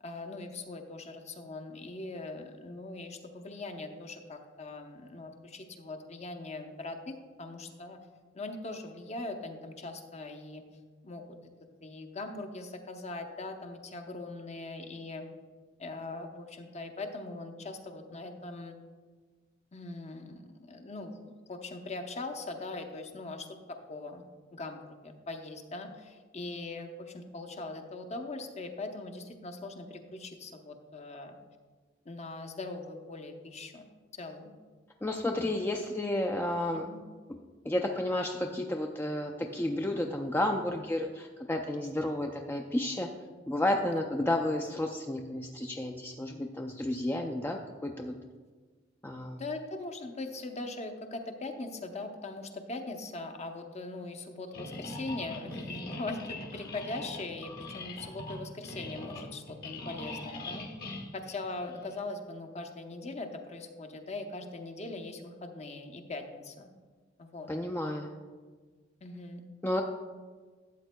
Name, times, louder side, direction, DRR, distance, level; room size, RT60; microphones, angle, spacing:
voice 1, 0.0-8.0 8.3-10.6 11.0-11.2 11.8-15.3 15.8-18.8 19.7-24.2 24.5-31.4 32.0-33.8 34.1-34.5 35.4-35.5 36.9-37.0 43.9-44.1 49.4-60.7 61.1-66.7 67.2-67.5 69.0-69.4, left 2 dB, 35° left, 5 dB, 0.7 m, -41 dB
voice 2, 35.0-36.9 37.6-43.1 43.5-48.2 49.0-49.4 67.5-68.1 69.6-69.8, left 1 dB, 10° left, 2 dB, 0.4 m, -31 dB
sound 1, 54.5-62.0, left 2 dB, 50° left, 1.2 m, -42 dB
12.5 x 8.3 x 2.2 m, 1.5 s
head